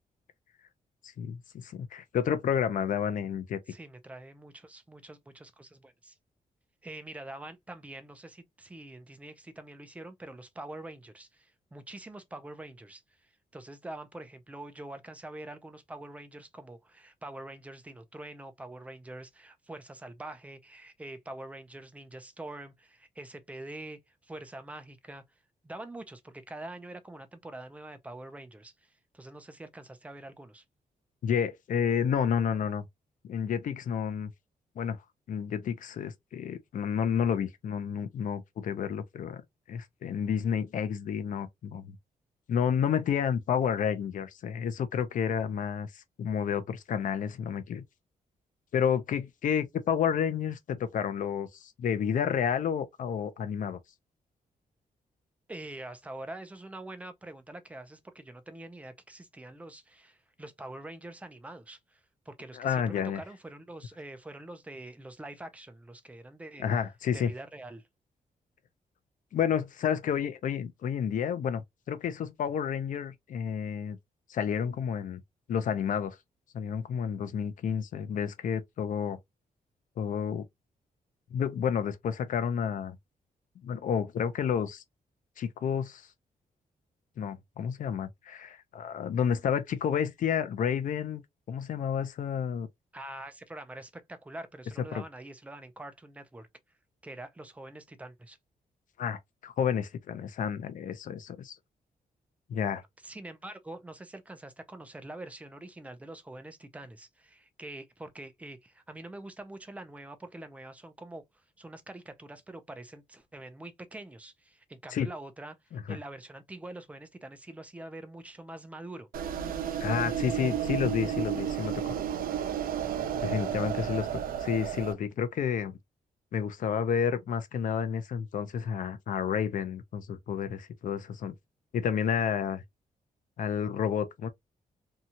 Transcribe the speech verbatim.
Sí, sí, sí. ¿Qué otro programa daban en Sí, Jetix? me trae muchos, muchos, muchas cosas buenas. Eh, mira, daban también, no sé si, si en Disney X D también lo hicieron, pero los Power Rangers, muchísimos Power Rangers. Entonces daban, por ejemplo, yo alcancé a ver algunos Power Rangers como Power Rangers Dino Trueno, Power Rangers Fuerza Salvaje, eh, Power Rangers Ninja Storm, S P D, Fuerza Mágica. Daban muchos porque cada año era como una temporada nueva de Power Rangers. Entonces no sé si alcanzaste a ver algunos. Ye- eh, no, no, no, no, no. En Jetix no. Bueno, en Jetix este, no, no, no lo vi, no, no, no pude verlo, pero este, en Disney X D no, no, no, no metían Power Rangers, eh. Eso creo que era más como de otros canales, si no me equivoco. Pero, ¿qué, qué, qué Power Rangers te tocaron? ¿Los de vida real o, o animados? Eh, hasta ahora eso es una buena pregunta la que haces porque yo no tenía ni idea que existían los, los Power Rangers animados, porque los que Ah, siempre me ya, ya. tocaron fueron los, eh, fueron los de los live action, los que eran de, Ajá, sí, de sí. vida real. Bueno, sabes que hoy, hoy, hoy en día, bueno, creo que esos Power Rangers eh, salieron como en los animados, salieron como en dos mil quince. Ves que todo, todo, de- bueno, después sacaron a, bueno, o creo que los chicos, no, ¿cómo se llama? Ah, donde estaba Chico Bestia, Raven, ¿cómo se llamaba esa, Ah, ese programa era espectacular, pero eso no esa lo pro- daban ahí, eso lo daban en Cartoon Network, que era Los Jóvenes Titanes. ah, Jóvenes Titanes, ándale, eso, eso, eso. Ya. Sin embargo, no sé si alcanzaste a conocer la versión original de Los Jóvenes Titanes, que porque eh, a mí no me gusta mucho la nueva porque la nueva son como son unas caricaturas pero parecen se ven muy pequeños. En cambio la Sí. otra, en Ajá. la versión antigua de Los Jóvenes Titanes sí lo hacía ver mucho más maduro. Ah, sí, sí, sí los vi, sí los vi, sí me tocó. Definitivamente sí los, to- sí, sí los vi. Creo que me gustaba ver más que nada en ese entonces a, a Raven con sus poderes y todo eso son. Y también a, al robot, ¿no?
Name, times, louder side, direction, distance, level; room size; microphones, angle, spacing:
voice 1, 1.0-3.6 31.2-32.8 33.2-34.3 34.8-35.0 35.3-39.4 39.7-41.9 42.5-47.8 48.7-53.8 62.6-63.2 66.6-67.3 69.3-74.0 74.3-75.2 75.5-76.2 76.5-79.2 80.0-80.4 81.3-83.0 83.6-84.8 85.4-86.1 87.2-92.7 94.9-95.0 99.0-101.5 102.5-102.8 114.9-115.1 115.7-116.0 119.8-122.0 123.2-124.1 124.4-125.7 126.3-131.3 131.7-132.6 133.4-134.3, left 8 dB, 65° left, 0.5 m, -30 dB
voice 2, 3.7-6.2 6.8-25.2 25.6-30.6 55.5-66.6 67.1-67.8 92.9-96.5 97.0-98.4 103.0-111.2 111.6-119.1, right 2 dB, 10° right, 0.4 m, -45 dB
sound 1, 119.1-124.9, right 9 dB, 75° right, 0.5 m, -32 dB
2.7 x 2.3 x 2.7 m
wide cardioid pair, 150°, 15 cm